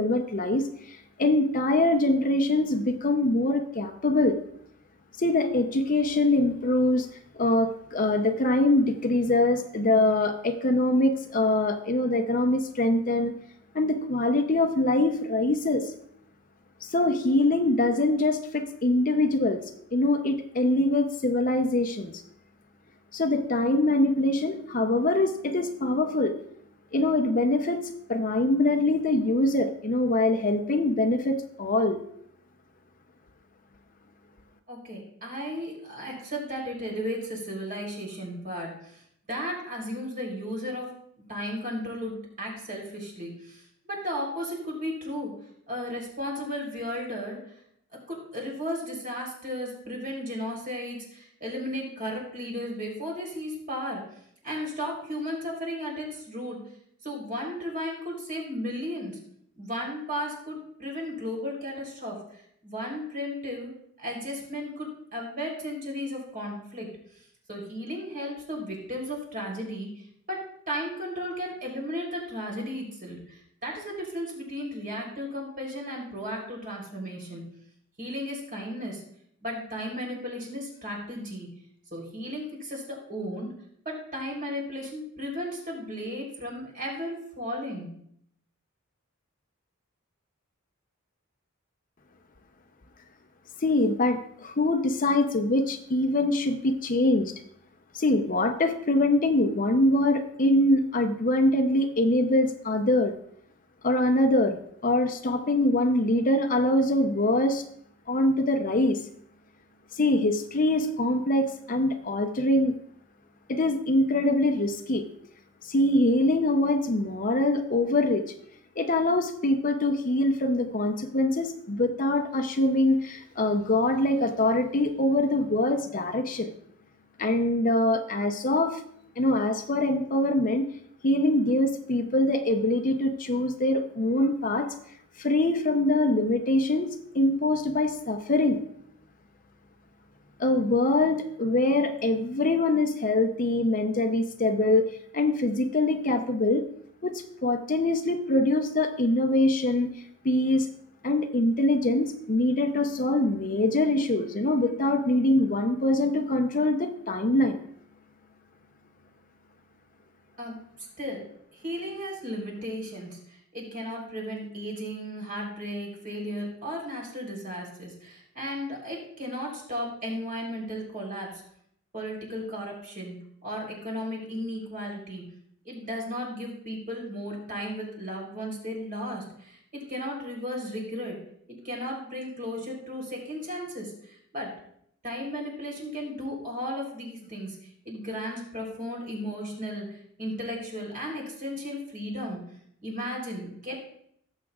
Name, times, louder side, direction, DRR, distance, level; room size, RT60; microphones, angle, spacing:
voice 1, 0.0-4.4 5.2-7.1 7.3-13.3 13.7-15.9 16.8-19.6 19.9-22.2 23.1-26.3 26.9-27.8 28.1-32.0 93.6-97.3 97.9-103.1 103.8-104.6 104.8-107.6 108.1-109.0 110.0-112.8 113.5-115.0 115.7-118.2 118.8-126.5 127.2-128.8 129.2-130.7 131.0-134.7 135.2-138.6 140.4-144.9 145.1-146.7 147.0-149.9 150.2-150.7 151.0-157.6, left 2 dB, 40° left, 6 dB, 0.7 m, -24 dB
voice 2, 34.7-39.0 39.3-40.9 41.3-45.3 45.7-47.4 48.1-54.0 54.4-56.6 57.0-59.2 59.6-63.7 64.0-66.9 67.5-69.9 70.3-77.4 78.0-79.0 79.4-81.5 81.9-83.5 83.9-87.9 160.4-161.3 161.5-171.4 171.9-173.2 173.4-175.2 175.6-181.2 181.5-184.5 185.0-187.6 187.8-192.4 192.8-193.8, equal, 40° right, -1 dB, 3.7 m, -35 dB
17.5 x 7.5 x 2.4 m, 0.69 s
head